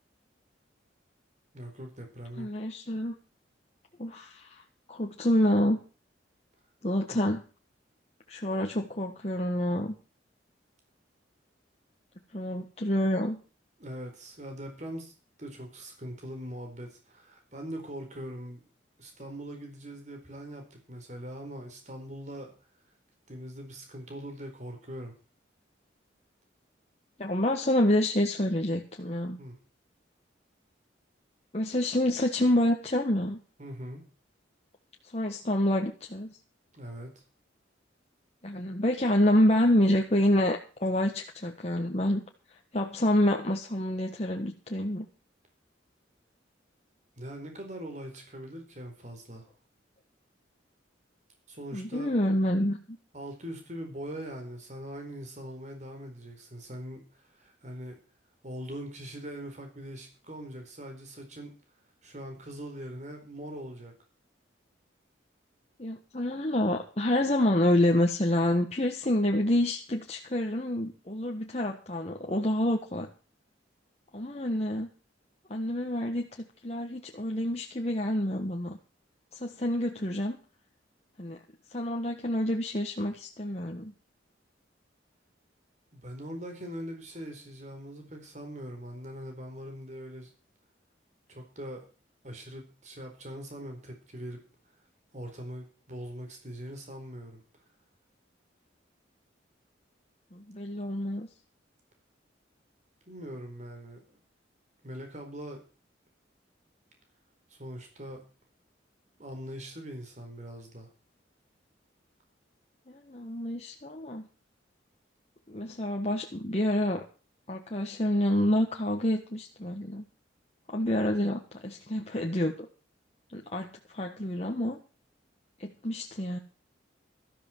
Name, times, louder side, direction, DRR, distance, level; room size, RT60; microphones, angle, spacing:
voice 1, 1.5-2.5 7.1-7.2 13.8-15.1 15.4-18.6 19.0-22.5 23.3-25.1 29.4-29.6 33.6-34.0 36.7-37.1 47.2-49.5 51.5-52.1 53.1-58.0 58.4-61.5 62.0-63.9 85.9-90.3 91.3-91.8 92.2-94.4 95.1-97.4 103.1-104.2 104.8-105.6 107.5-108.2 109.2-110.9, equal, 40° right, 4 dB, 4.5 m, -42 dB
voice 2, 2.4-3.2 4.0-4.6 4.9-5.8 6.8-7.4 8.3-9.9 12.3-13.4 27.2-29.4 31.5-33.4 35.1-36.3 38.4-42.2 42.7-45.0 51.7-52.8 65.8-73.1 74.1-74.9 75.5-78.8 79.3-80.4 81.2-81.4 81.7-83.9 100.3-101.3 112.9-114.3 115.5-117.0 117.5-120.0 120.7-122.7 123.3-123.7 123.9-124.8 125.6-126.4, left 1 dB, 35° left, 2 dB, 1.4 m, -27 dB
13.5 x 13.0 x 4.6 m, 0.36 s
head